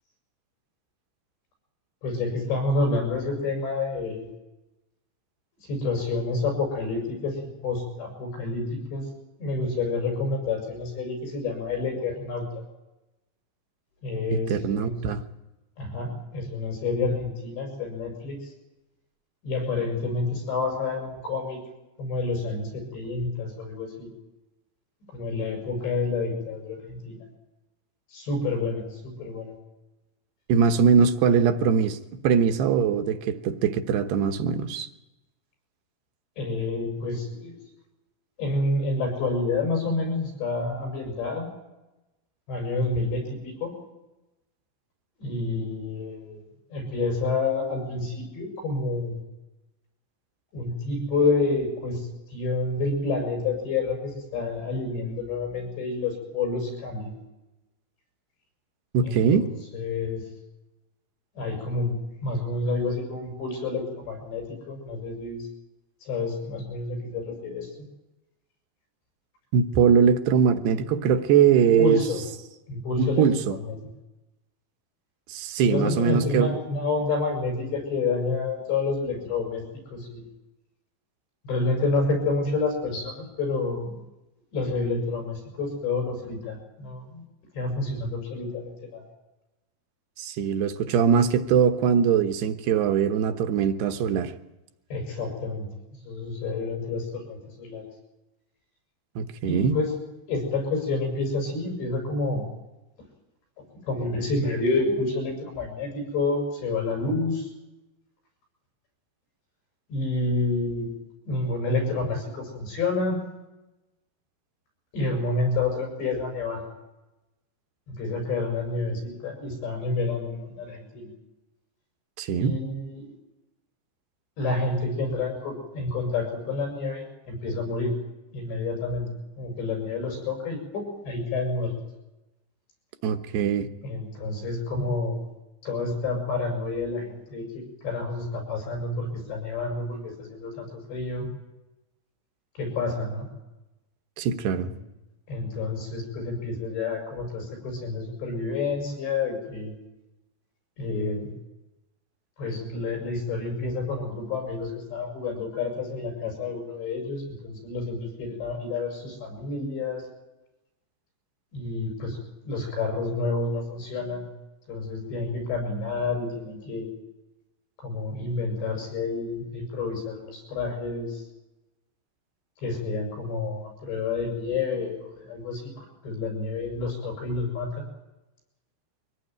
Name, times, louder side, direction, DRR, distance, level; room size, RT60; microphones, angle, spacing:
voice 1, 2.0-4.3 5.7-9.0 9.4-12.5 14.0-15.0 15.8-18.4 19.4-21.6 22.0-24.1 25.1-27.3 28.1-29.5 36.4-37.6 38.4-41.5 42.5-43.7 45.2-46.4 46.7-49.2 50.5-57.1 59.0-60.2 61.4-65.5 66.0-67.7 71.8-72.2 72.7-73.2 73.5-73.8 75.6-80.3 81.4-84.0 84.5-87.2 87.5-89.0 94.9-95.7 96.0-97.8 99.5-100.0 100.3-102.4 103.9-107.5 109.9-111.0 111.3-113.3 114.9-116.6 117.9-121.1 122.4-123.1 124.4-128.0 128.3-129.1 129.4-131.7 133.8-135.2 135.6-141.3 142.6-143.3 144.6-144.7 145.3-149.7 150.8-151.3 152.4-160.0 161.5-162.2 162.5-164.3 164.7-166.9 167.8-171.2 172.6-177.8, left 3 dB, 90° left, 2 dB, 9.5 m, -29 dB
voice 2, 14.3-15.2 30.5-32.0 32.2-34.9 58.9-59.5 69.5-72.0 73.0-73.5 75.3-76.6 90.2-94.3 99.2-99.8 122.2-122.6 133.0-133.7 144.2-144.7, right 7 dB, 75° right, 7 dB, 3.2 m, -22 dB
24.5 x 18.0 x 9.5 m, 0.99 s
omnidirectional pair, 4.9 m